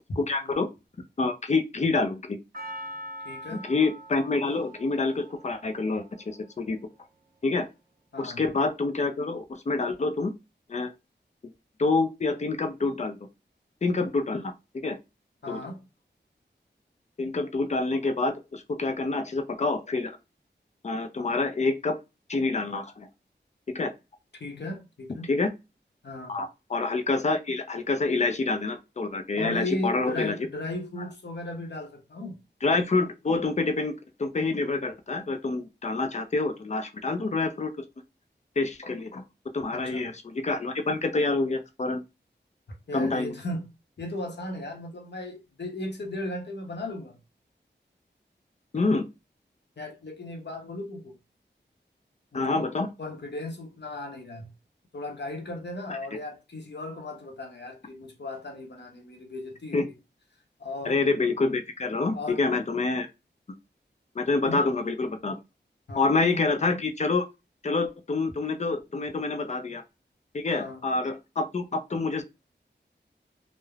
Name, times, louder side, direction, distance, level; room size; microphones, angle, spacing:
voice 1, 0.2-0.7 1.2-2.4 3.5-6.8 7.4-7.7 8.2-10.3 10.7-10.9 11.4-11.5 11.8-13.2 13.8-14.5 14.8-15.0 15.5-15.6 17.2-20.2 20.8-22.0 22.3-23.1 23.7-23.9 25.3-25.5 26.3-30.4 32.6-33.9 34.2-37.8 38.6-39.2 39.5-42.0 42.9-43.4 48.7-49.1 52.3-52.9 55.9-56.0 59.7-59.8 60.9-63.1 64.2-65.4 65.9-67.3 67.6-69.8 70.3-72.2, left 3 dB, 40° left, 0.5 m, -27 dB
Percussion, 2.5-6.9 7.5-7.6, equal, 50° right, 0.9 m, -43 dB
voice 2, 3.2-3.7 8.1-8.4 15.4-15.8 24.3-25.3 26.0-26.4 29.4-32.4 39.7-40.1 42.9-43.7 44.0-47.2 49.8-51.2 52.3-52.7 53.0-54.5 54.9-59.9 60.6-61.0 62.1-62.4 64.5-64.7 65.9-66.5 70.5-70.8, left 2 dB, 65° left, 0.8 m, -36 dB
3.2 x 2.0 x 2.3 m
wide cardioid pair, 75°, 19 cm